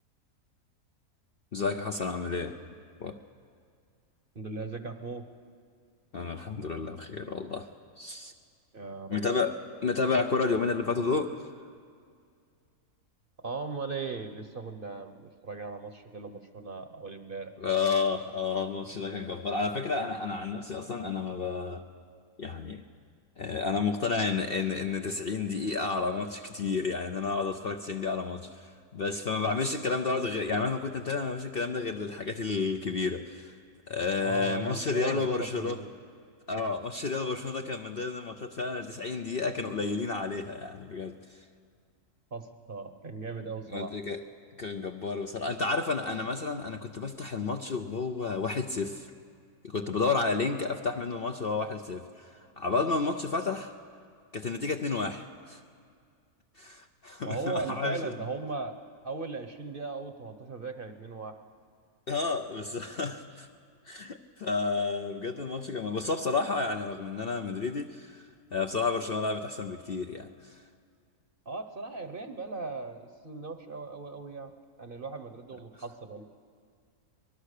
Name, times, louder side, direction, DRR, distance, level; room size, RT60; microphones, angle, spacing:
voice 1, 1.5-2.5 3.0-3.2 6.1-7.7 8.0-8.3 9.1-11.5 17.6-21.8 22.4-22.8 23.4-33.5 33.9-35.8 36.5-41.2 43.7-44.2 44.6-49.1 49.6-53.7 54.3-55.6 56.6-58.2 62.1-63.5 63.9-68.3 68.5-70.6, left 4 dB, 45° left, 5 dB, 0.8 m, -31 dB
voice 2, 4.3-5.3 8.7-9.6 13.4-17.5 34.2-35.9 42.3-43.9 57.2-58.7 59.0-61.4 71.5-74.5 74.8-76.2, right 4 dB, 40° right, 8 dB, 1.0 m, -38 dB
24.5 x 20.5 x 6.7 m, 2.2 s
omnidirectional pair, 1.7 m